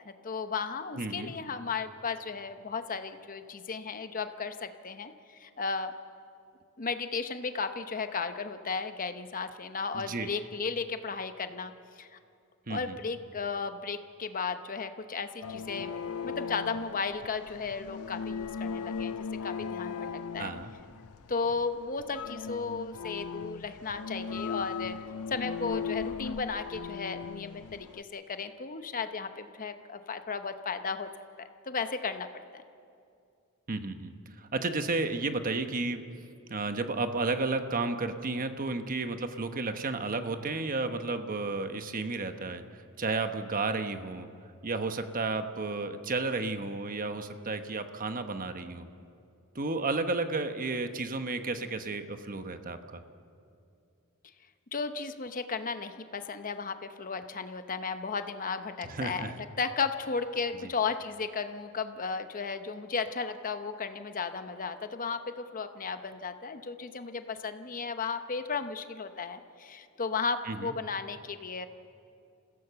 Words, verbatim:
है तो वहाँ हुँ, उसके लिए हुँ। हमारे पास जो है बहुत सारी जो चीज़ें हैं जो आप कर सकते हैं। अ, मेडिटेशन भी काफ़ी जो है कारगर होता है, गहरी साँस लेना और जी। ब्रेक ले-ले के पढ़ाई करना। हुँ, और हुँ। ब्रेक अ, ब्रेक के बाद जो है कुछ ऐसी चीज़ें मतलब ज़्यादा मोबाइल का जो है लोग काफ़ी यूज़ करने लगे हैं जिससे काफ़ी ध्यान भटकता है। हाँ। तो वो सब चीज़ों से दूर रहना चाहिए और समय को जो है रूटीन बना के जो है नियमित तरीके से करें तो शायद यहाँ पे जो है अ, फ़ा थोड़ा बहुत फ़ायदा हो सकता है। तो वैसे करना पड़ता है। हुँ, हुँ, हुँ। अच्छा जैसे ये बताइए कि अ, जब आप अलग-अलग काम करती हैं तो इनके मतलब फ़्लो के लक्षण अलग होते हैं या मतलब ये सेम ही रहता है? चाहे आप गा रही हों या हो सकता है आप चल रही हों या हो सकता है कि आप खाना बना रही हों। तो अलग-अलग ये चीज़ों में कैसे-कैसे अ, फ़्लो रहता है आपका? जो चीज़ मुझे करना नहीं पसंद है वहाँ पे फ़्लो अच्छा नहीं होता है, मैं बहुत दिमाग भटकता है। लगता है कब छोड़ के कुछ जी। और चीज़ें करूँ, कब अ, जो है जो मुझे अच्छा लगता है वो करने में ज़्यादा मज़ा आता है। तो वहाँ पे तो फ़्लो अपने आप बन जाता है। जो चीज़ें मुझे पसंद नहीं है वहाँ पे थोड़ा मुश्किल होता है। तो वहाँ हुँ, फ़्लो हुँ। बनाने के लिए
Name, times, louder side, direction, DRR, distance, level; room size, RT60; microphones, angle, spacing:
voice 1, 0.0-5.9 6.8-12.2 12.7-15.9 16.2-20.5 21.3-25.0 25.3-31.1 31.4-32.3 32.5-32.6 54.7-71.7, left 5 dB, 40° left, 9 dB, 0.9 m, -35 dB
voice 2, 1.0-1.3 9.9-10.3 12.7-13.0 20.4-20.7 33.7-36.0 36.5-42.6 43.0-44.3 44.6-48.9 49.5-53.0 58.9-59.3 60.6-60.7 70.4-70.7, right 3 dB, 40° right, 8 dB, 1.0 m, -32 dB
sound 1, 15.4-28.0, left 6 dB, 90° left, 0.5 m, -38 dB
26.5 x 16.0 x 6.9 m, 2.5 s
head